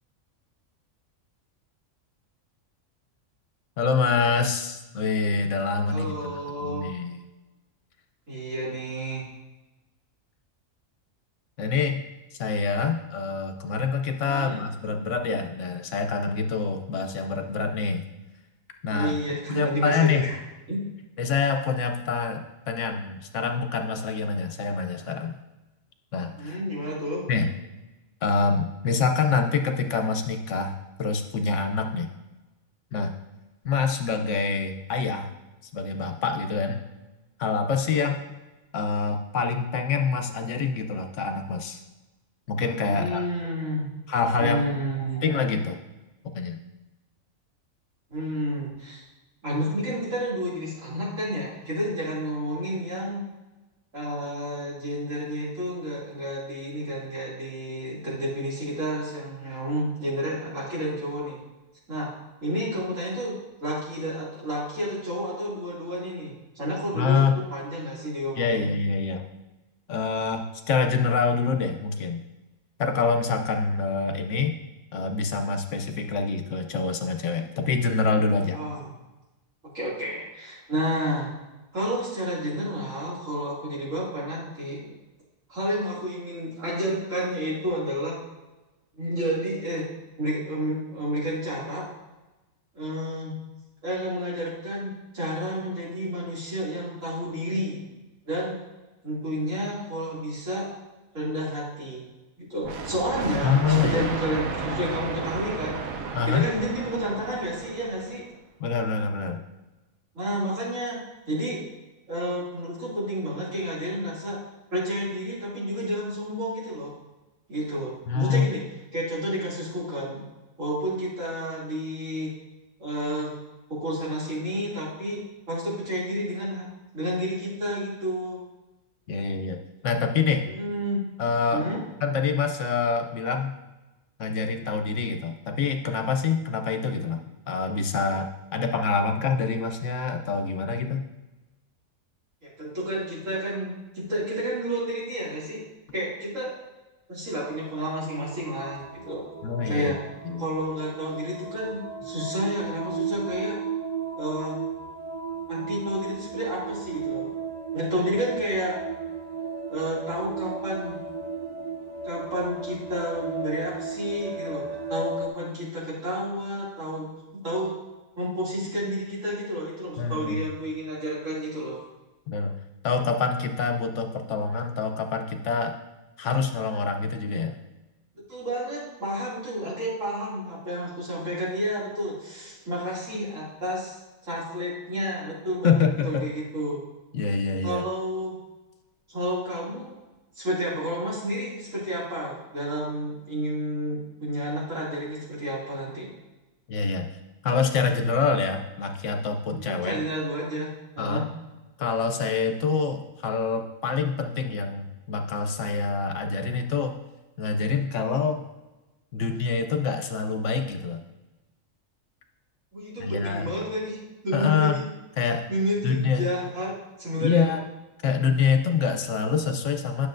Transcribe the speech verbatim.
Halo Mas, wih udah lama nih kita nggak ketemu nih. Halo, iya nih. Nah ini saya eh, kemarin kan kita Hah? bahas berat-berat ya, dan saya kangen gitu bahas yang berat-berat nih. Nah, Oh iya, saya punya kangen juga pertanyaan nih. saya. Ini saya punya pertanyaan. Sekarang bukan Mas lagi yang nanya, saya yang nanya sekarang. Nah, Hmm, gimana tuh? nih, em, misalkan nanti ketika Mas nikah terus punya anak nih. Nah, Mas sebagai ayah, sebagai bapak gitu kan, hal apa sih yang eh, paling pengen Mas ajarin gitu lah ke anak Mas? Mungkin kayak Hmm, hal-hal yang penting lah hmm, gitu, pokoknya. hmm. Anak ini kan kita ada dua jenis anak kan ya. Kita jangan ngomongin yang eh, gendernya itu nggak nggak di ini kan nggak di terdefinisi. Kita harus yang, yang gendernya laki dan cowok nih. Nah, ini kamu tanya tuh laki dan at- laki atau cowok atau dua-duanya nih? Karena kalau dua-duanya Ah, itu panjang nggak sih iya diomongin? iya iya iya. Eh, secara general dulu deh mungkin. Ntar kalau misalkan eh, ini eh, bisa Mas spesifik lagi ke cowok sama cewek. Tapi general dulu aja. Oh, oke oke. Nah, kalau secara general, kalau aku jadi bapak nanti, hal yang aku ingin ajarkan yaitu adalah menjadi eh memberi- em- memberikan cara eh, eh, mengajarkan cara menjadi manusia yang tahu diri dan tentunya kalau bisa rendah hati gitu. Soalnya Oh seperti iya. yang kalian seperti yang kamu ketahui kan, kita kan Aha, hidup ini penuh tantangan gak sih? Iya gak sih? benar benar benar. Nah, makanya jadi eh, menurutku penting banget kayak ngajarin rasa percaya diri tapi juga jangan sombong gitu loh. Gitu. Maksudnya Hmm, gini, kayak contoh di kasusku kan, walaupun kita di eh, pukul sana sini tapi harus tetap percaya diri dengan dengan diri kita gitu. iya iya iya. Nah tapi nih, Mm-mm. eh, Hmm? kan tadi Mas eh, bilang ngajarin tahu diri gitu. Tapi kenapa sih? Kenapa itu gitu loh? Eh, bisa ada pengalaman kah dari Masnya atau gimana gitu? Ya tentu kan kita kan kita kita kan duluan dari dia nggak sih? Kayak kita pastilah punya pengalaman masing-masing lah gitu. Oh iya, Kayak iya. kalau nggak tahu diri itu kan susah ya. Kenapa susah? Kayak eh arti tahu diri itu sebenarnya apa sih gitu loh. Nggak tahu diri kan kayak eh, tahu kapan kapan kita bereaksi gitu loh. Tahu kapan kita ketawa, tahu tahu memposisikan diri kita gitu loh. Itu loh maksud tahu diri yang Hmm, aku ingin ajarkan gitu loh. benar. Tahu kapan kita butuh pertolongan, tahu kapan kita harus nolong orang gitu juga ya. Betul banget, paham tuh, akhirnya paham apa yang aku sampaikan. Iya, betul. Terima kasih atas translate-nya, betul banget, betul kayak gitu. Iya, iya, iya. Kalau kalau kamu seperti apa? Kalau Mas sendiri seperti apa dalam ingin punya anak terajarinnya seperti apa nanti? Iya, iya. Kalau secara general ya, laki ataupun Hmm, cewek, kalian dulu aja. eh, Hah? kalau saya itu hal paling penting yang bakal saya ajarin itu ngajarin kalau dunia itu nggak selalu baik gitu loh. Wih, itu penting Kayak, banget lagi. Bener eh, lagi. kayak Dunia itu dunia, jahat iya, sebenarnya. kayak dunia itu nggak selalu sesuai sama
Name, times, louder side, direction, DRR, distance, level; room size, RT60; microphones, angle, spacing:
voice 1, 3.8-6.1 6.6-7.2 11.6-12.0 12.4-18.0 18.8-19.2 19.5-20.3 21.2-25.3 26.1-26.6 27.3-27.5 28.2-30.7 31.0-32.1 32.9-33.1 33.6-35.3 35.7-36.8 37.4-38.2 38.7-41.8 42.5-43.3 44.1-44.8 45.2-45.8 46.3-46.6 66.9-67.4 68.4-69.2 69.9-72.2 72.8-74.6 74.9-78.6 103.4-104.2 106.1-106.5 108.6-109.4 118.1-118.5 129.1-130.5 131.2-131.7 132.0-133.5 134.2-141.0 149.4-150.0 150.2-150.4 170.0-170.4 172.3-172.6 172.8-175.7 176.2-177.6 185.6-186.2 187.1-187.8 196.7-197.1 197.4-200.0 201.0-201.3 201.8-207.0 207.4-208.4 209.1-211.0 213.0-213.5 214.3-214.8 215.2-215.5 215.8-216.2 217.2-217.6 218.0-220.1, left 5 dB, 65° left, 6 dB, 1.0 m, -26 dB
voice 2, 5.8-6.9 8.3-9.2 14.3-14.6 18.9-20.4 20.7-20.8 26.4-27.2 37.8-38.1 42.9-43.9 44.4-45.3 48.1-49.1 49.4-53.2 53.9-61.4 61.9-62.1 62.4-68.7 78.5-78.9 79.7-81.3 81.7-84.9 85.5-88.2 88.9-89.9 90.2-91.9 92.7-93.4 93.8-97.8 98.2-98.6 99.0-100.7 101.1-102.0 102.4-105.9 106.3-108.3 110.1-111.7 112.1-114.4 114.7-116.9 117.5-118.6 118.9-120.2 120.6-122.3 122.8-123.4 123.7-126.7 126.9-128.4 130.4-131.0 131.5-131.8 142.4-145.7 145.9-146.5 147.1-149.2 149.7-150.0 150.4-153.6 154.2-154.6 155.5-157.3 157.7-158.8 159.7-161.0 162.0-167.1 167.3-167.8 168.2-171.8 178.3-186.8 187.6-188.4 189.1-190.0 190.3-196.1 199.5-200.7 200.9-201.3 212.7-214.0 214.2-214.8 215.5-216.7 217.0-217.6, equal, 65° right, -7 dB, 3.0 m, -30 dB
sound 1, 102.6-108.2, right 4 dB, 85° right, 1.1 m, -33 dB
sound 2, 147.3-165.3, right 5 dB, 50° right, 0.5 m, -35 dB
9.5 x 6.7 x 2.6 m, 1.1 s
omnidirectional pair, 1.4 m